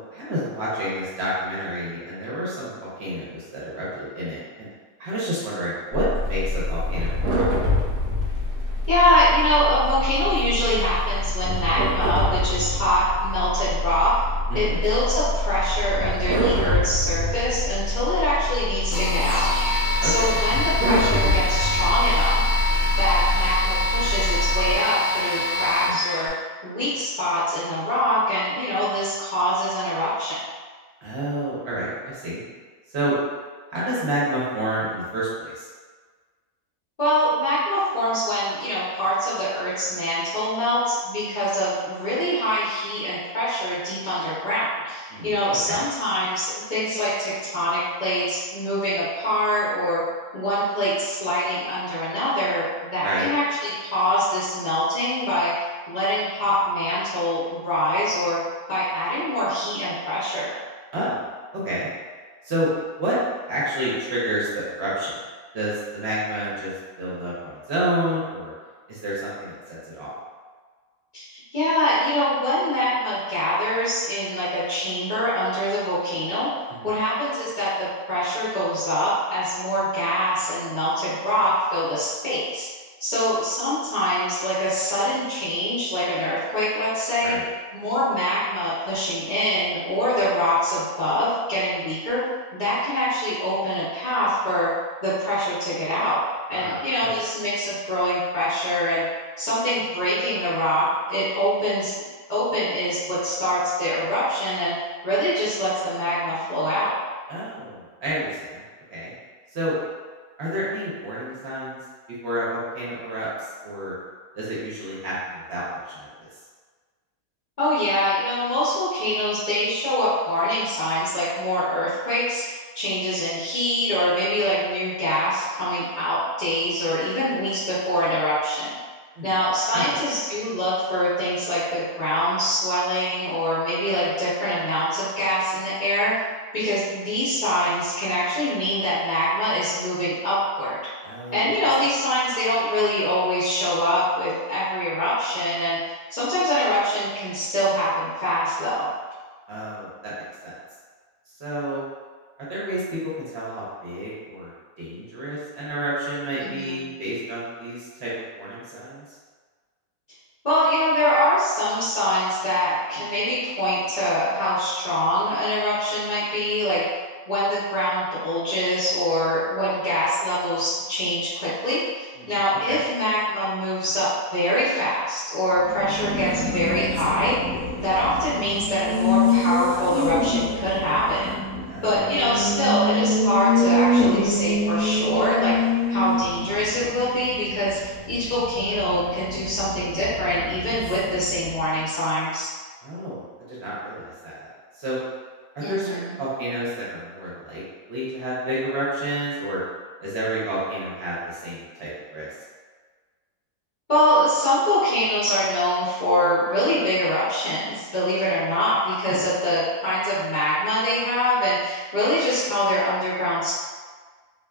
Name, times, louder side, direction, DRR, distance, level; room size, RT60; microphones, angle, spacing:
voice 1, 0.0-4.7 5.0-7.5 14.5-14.8 20.0-20.4 31.0-32.5 32.9-33.2 33.7-35.7 45.1-45.4 45.7-45.8 53.0-53.3 60.9-61.2 61.5-61.9 62.4-62.7 63.0-63.2 63.5-65.2 65.5-68.5 68.9-70.1 76.7-76.9 87.2-87.5 96.5-96.9 107.3-108.6 108.9-109.1 109.5-109.8 110.4-111.8 112.1-113.9 114.3-116.1 129.2-129.4 129.7-130.0 141.0-141.5 149.5-150.5 151.4-151.8 152.5-154.5 154.8-159.0 172.2-172.4 172.7-172.8 181.7-182.4 192.8-194.5 194.7-195.0 195.5-199.6 200.0-202.3 209.1-209.2, right 1 dB, 55° right, -7 dB, 0.8 m, -29 dB
sound 1, 5.9-24.8, left 1 dB, 85° right, 1.2 m, -25 dB
voice 2, 8.9-14.1 14.5-19.5 20.0-22.4 23.0-26.3 26.6-30.4 37.0-50.0 50.3-55.5 55.9-58.4 58.7-60.5 71.1-76.5 76.8-82.7 83.0-87.3 87.7-92.2 92.5-94.7 95.0-96.2 96.5-99.0 99.4-102.0 102.3-104.7 105.0-107.0 117.6-128.7 129.2-136.1 136.5-140.8 141.3-145.8 146.1-148.9 156.4-156.8 160.4-166.8 167.3-177.4 177.7-181.3 181.8-185.5 185.9-192.5 195.6-196.1 203.9-213.5, equal, 40° left, -12 dB, 0.6 m, -24 dB
sound 2, 18.9-26.3, left 1 dB, 65° left, 0.9 m, -25 dB
Race car auto racing, 175.5-191.8, left 2 dB, 85° left, 1.1 m, -26 dB
2.7 x 2.4 x 2.2 m, 1.4 s
omnidirectional pair, 1.6 m